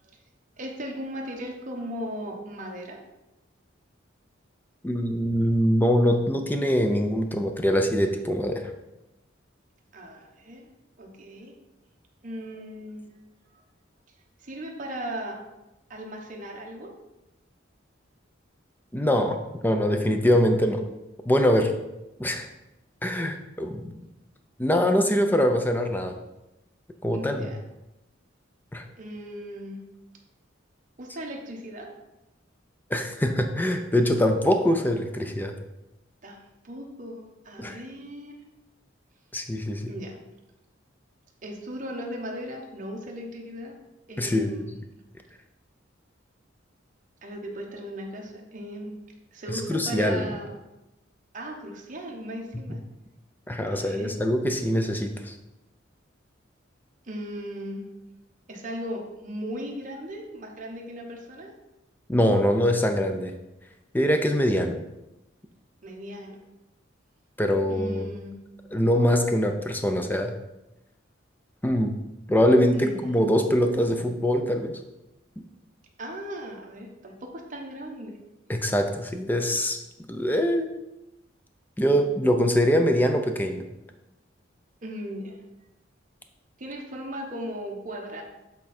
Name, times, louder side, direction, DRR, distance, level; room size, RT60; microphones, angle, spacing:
voice 1, 0.6-3.0 9.9-10.7 11.0-11.5 12.2-13.1 14.4-15.5 15.9-16.9 27.1-27.6 29.0-29.8 31.0-31.9 36.2-38.4 39.9-40.2 41.4-43.7 44.1-44.8 47.2-48.9 49.3-50.6 51.3-52.8 53.7-54.1 57.0-57.9 58.5-61.5 65.8-66.4 67.7-68.4 72.7-73.0 76.0-78.2 84.8-85.4 86.6-88.2, equal, 40° right, 1 dB, 1.0 m, -37 dB
voice 2, 4.8-8.7 18.9-19.4 19.6-20.8 21.3-21.7 22.2-22.5 23.0-24.0 24.6-26.1 27.0-27.5 28.7-28.9 32.9-35.5 37.6-37.8 39.3-39.9 44.2-44.7 49.5-50.2 52.7-52.8 53.5-55.4 62.1-63.3 63.9-64.8 67.4-68.1 68.7-70.3 71.6-71.9 72.3-74.8 75.4-75.5 78.5-79.8 80.1-80.7 81.8-83.6, equal, 10° left, 5 dB, 0.5 m, -23 dB
7.8 x 3.6 x 4.3 m, 0.96 s
head